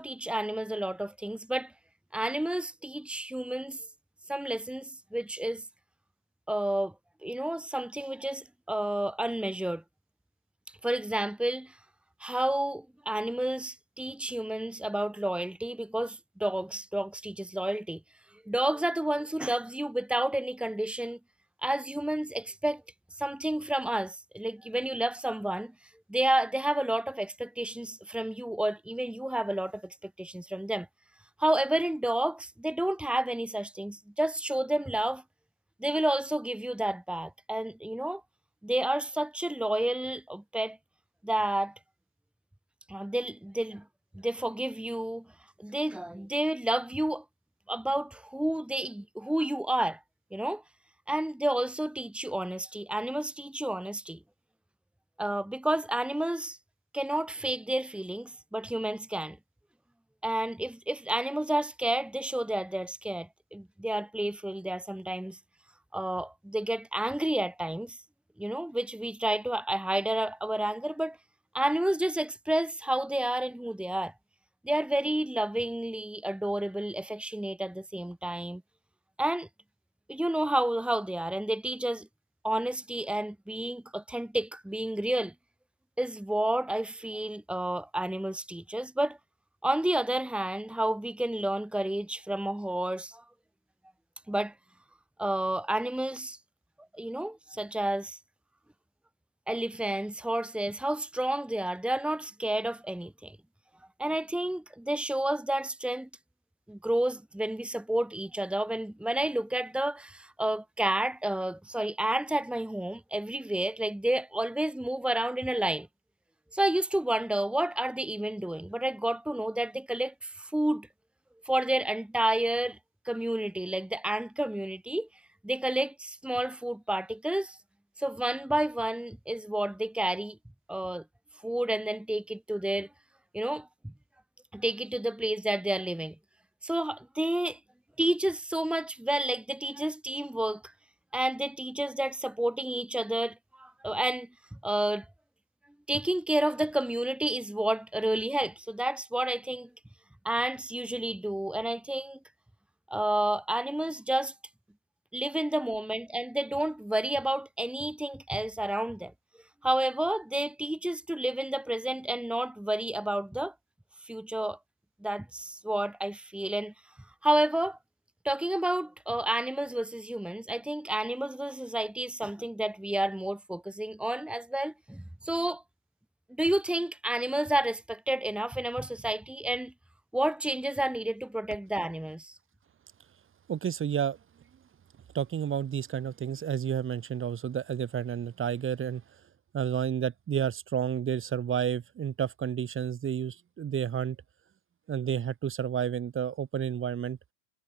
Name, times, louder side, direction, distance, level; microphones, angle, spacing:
voice 1, 0.0-1.7 2.1-3.9 4.3-5.7 6.5-6.9 7.2-9.8 10.7-11.8 12.2-18.0 18.5-21.2 21.6-22.8 23.1-25.7 26.1-30.9 31.4-35.2 35.8-38.2 38.6-40.8 41.2-41.8 42.9-43.8 44.1-45.2 45.6-47.2 47.7-50.0 50.3-50.6 51.1-54.2 55.2-56.6 56.9-59.4 60.2-65.4 65.9-68.0 68.4-71.2 71.5-74.1 74.6-78.6 79.2-79.5 80.1-82.1 82.4-85.3 86.0-89.2 89.6-93.2 94.3-94.5 95.2-96.4 96.9-98.2 99.5-103.4 104.0-106.1 106.7-115.9 116.5-120.9 121.5-122.8 123.1-125.1 125.4-127.6 128.0-130.4 130.7-131.0 131.4-132.9 133.3-133.9 134.5-136.2 136.6-137.6 138.0-140.7 141.1-144.3 144.6-145.1 145.9-149.7 150.2-152.2 152.9-154.3 155.1-159.1 159.6-163.5 164.0-164.6 165.0-166.7 167.2-167.8 168.2-175.6 176.4-179.7 180.1-182.4, right 1 dB, 5° right, 3.6 m, -30 dB
voice 2, 183.5-184.2 185.1-189.0 189.5-194.2 194.9-197.2, right 8 dB, 30° right, 4.9 m, -30 dB
supercardioid pair, 120°, 42 cm